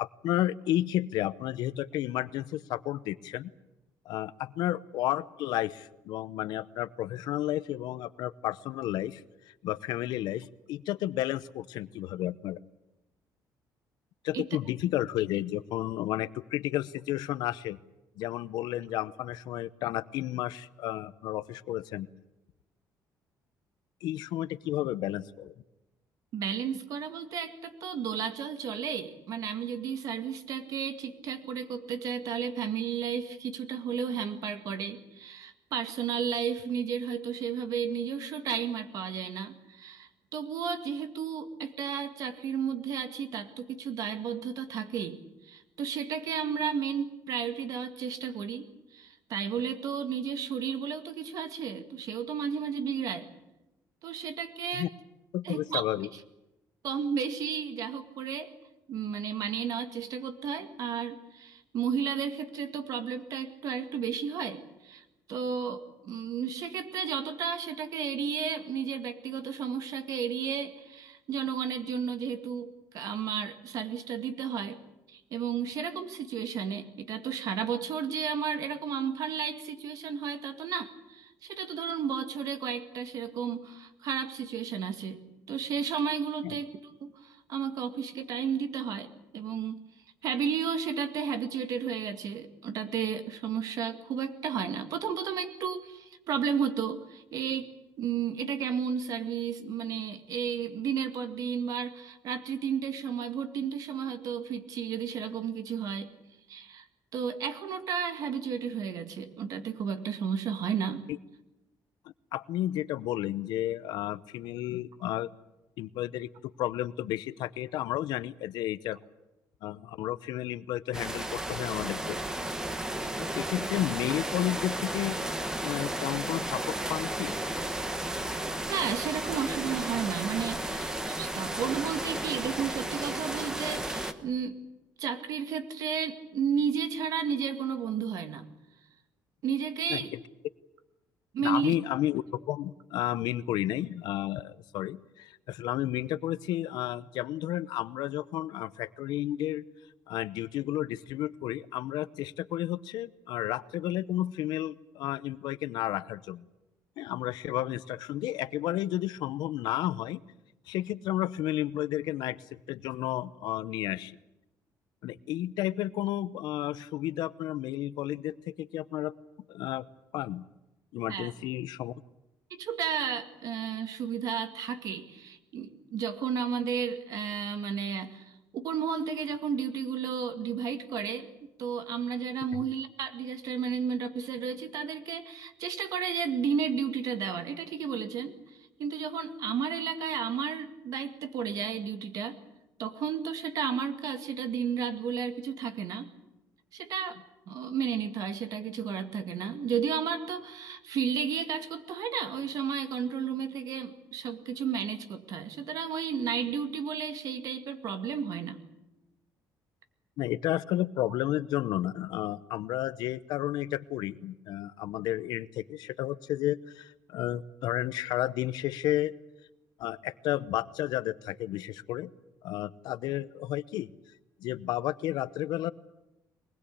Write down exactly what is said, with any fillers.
আপনার এই ক্ষেত্রে আপনারা যেহেতু একটা ইমার্জেন্সি সাপোর্ট দিচ্ছেন, আ আপনার ওয়ার্ক লাইফ এবং মানে আপনার প্রফেশনাল লাইফ এবং আপনার পার্সোনাল লাইফ বা ফ্যামিলি লাইফ এইটাতে ব্যালেন্স করছেন কিভাবে আপনারা? এটা তো এটা খুব ডিফিকাল্ট হয়ে যায় যখন মানে একটু ক্রিটিক্যাল সিচুয়েশন আসে। যেমন বললেন যে আমফানের সময় টানা তিন মাস আ আপনার অফিস করেছেন। এই সময়টা কিভাবে ব্যালেন্স করেন? ব্যালেন্স করা বলতে একটা তো দোলাচল চলে। মানে আমি যদি সার্ভিসটাকে ঠিকঠাক করে করতে চাই তাহলে ফ্যামিলি লাইফ কিছুটা হলেও হ্যাম্পার করে। পার্সোনাল লাইফ নিজের হয়তো সেভাবে নিজস্ব টাইম আর পাওয়া যায় না। তবুও যেহেতু একটা চাকরির মধ্যে আছি তার তো কিছু দায়বদ্ধতা থাকেই। তো সেটাকে আমরা মেন প্রায়োরিটি দেওয়ার চেষ্টা করি। তাই বলে তো নিজের শরীর বলেও তো কিছু আছে, তো সেও তো মাঝে মাঝে বিগড়ায়। তো সেটাকে হ্যাঁ, এটা খুবই কম স্বাভাবিক। বেশি কম বেশি যা হোক করে উম, মানে মানিয়ে নেওয়ার চেষ্টা করতে হয়। আর মহিলাদের ক্ষেত্রে তো প্রবলেমটা একটু আরেকটু বেশি হয়। তো উম, সেক্ষেত্রে যতটা সেটাকে এড়িয়ে, নিজের ব্যক্তিগত সমস্যাকে এড়িয়ে, জনগণের জন্য যেহেতু আমার সার্ভিসটা দিতে হয়, এবং সেরকম সিচুয়েশনে এটা তো সারা বছর যে আমার এরকম আমফান লাইক সিচুয়েশন হয় তা তো না। সেটা তো ধরুন বছরে কয়েকটা সেরকম খারাপ সিচুয়েশন আছে। তো সেই সময়গুলোতে হ্যাঁ, একটু আমাকে অফিসকে টাইম দিতে হয়। এবং ফ্যামিলিও সেটাতে হ্যাবিচুয়েটেড হয়ে গেছে, ওটাতে সমস্যা খুব একটা হয় না। প্রথম প্রথম একটু প্রবলেম হতো, এই উম, এটা কেমন সার্ভিস, মানে এই দিনের পর দিন বা রাত্রি তিনটের সময়, ভোর তিনটের সময় হয়তো ফিরছি যদি সেরকম কিছু হয়। তো এখন ওটা হ্যাবিচুয়েটেড হয়ে গেছে, ওটাতে খুব একটা সমস্যা হয় না। এই আপনি যেটা বললেন যে ফিমেল এমপ্লয়ীদের একটু প্রবলেম তো বেশি থাকে, এটা আমরাও জানি এজ এ এইচআর। আমরাও ফিমেল এমপ্লয়ি তো হ্যান্ডেল করতে হয় আমাদেরকে। তো এক্ষেত্রে মেয়ে কলিগদের থেকে আহ, তেমন কোনো সাপোর্ট পান কি? হ্যাঁ, সেরকম অসুবিধা হয় না। মানে সাপোর্ট বলতে কি, দেখুন সত্যি কথা বলতে উম, চাকরির ক্ষেত্রে নিজে ছাড়া নিজের কোনো বন্ধু হয় না, নিজেকেই না, এ- না, মেনলি। আমি আমি ওরকম মিন করি নাই, সরি। আসলে আমি মিনটা করেছি, আহ, যেমন ধরেন আমরা যখন ফ্যাক্টরিং এর ডিউটি গুলো ডিস্ট্রিবিউট করি, আমরা চেষ্টা করি হচ্ছে আহ, রাত্রেবেলায় কোনো ফিমেল এমপ্লয়কে না রাখার জন্য। হ্যাঁ, আমরা সেভাবে ইনস্ট্রাকশন দিই। একেবারেই যদি সম্ভব না হয় সেক্ষেত্রে আমরা ফিমেল এমপ্লয়ীদেরকে নাইট শিফটের জন্য আহ, নিয়ে আসি। মানে এই টাইপের কোনো আহ, সুবিধা আপনার মেল কলিগদের থেকে কি আপনারা আহ, পান হ্যাঁ, ইমার্জেন্সি সময়? কিছুটা আহ, সুবিধা থাকে। উম, যখন আমাদের আহ, মানে উপর মহল থেকে যখন ডিউটিগুলো ডিভাইড করে, তো আমরা যারা মহিলা ডিজাস্টার ম্যানেজমেন্ট অফিসার রয়েছে তাদেরকে চেষ্টা করে যে দিনের ডিউটিটা দেওয়ার, এটা ঠিকই বলেছেন। কিন্তু যখন আমার এলাকায় আমার দায়িত্বে পড়ে যায় ডিউটিটা, তখন তো সেটা আমার কাজ, সেটা দিন রাত বলে আর কিছু থাকে না। সেটা আহ, মেনে নিতে হয়, সেটা কিছু করার থাকে না। যদিও আমার তো ফিল্ডে গিয়ে কাজ করতে হয় না, ওই সময় কন্ট্রোল রুমে থেকে সব কিছু ম্যানেজ করতে হয়, সুতরাং ওই নাইট ডিউটি বলে সেই টাইপের প্রবলেম হয় না। না, এটা আসলে প্রবলেমের জন্য না। আহ, আমরা যে কারণে এটা করি আহ, আমাদের এন্ড থেকে, সেটা হচ্ছে যে আহ, ধরেন সারা দিন শেষে আহ, একটা বাচ্চা যাদের থাকে বিশেষ করে আহ, তাদের হয় কি যে বাবাকে রাত্রেবেলা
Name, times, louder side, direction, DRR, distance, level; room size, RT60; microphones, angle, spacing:
voice 1, 0.0-3.5 4.1-9.2 9.5-12.6 14.2-17.8 18.2-22.1 24.0-25.5 54.7-54.9 55.3-56.1 86.4-86.6 112.3-115.3 115.8-119.0 119.6-122.2 123.2-125.2 125.6-127.4 139.9-140.2 141.4-149.6 150.1-156.4 157.0-160.2 160.7-164.2 165.0-169.1 169.5-169.9 170.1-170.4 170.9-171.9 182.5-182.6 210.2-219.1 219.8-222.1 222.4-223.9 224.4-225.7, left 14 dB, 85° left, 16 dB, 0.8 m, -32 dB
voice 2, 26.3-45.2 45.5-53.3 54.0-54.9 55.4-55.8 56.8-58.5 58.9-65.0 65.3-74.8 75.1-85.2 85.5-89.8 90.2-97.7 98.0-106.1 106.5-106.8 107.1-111.0 128.7-134.6 135.0-138.4 139.4-140.1 141.3-141.7 171.1-171.3 172.5-181.3 181.6-188.3 188.8-192.4 192.8-196.1 196.7-197.2 197.5-208.6, right 7 dB, 55° right, 9 dB, 2.1 m, -33 dB
sound 1, 120.9-134.1, right 1 dB, 10° right, 1.3 m, -33 dB
23.5 x 20.5 x 8.6 m, 0.97 s
cardioid pair, 175°, 7 cm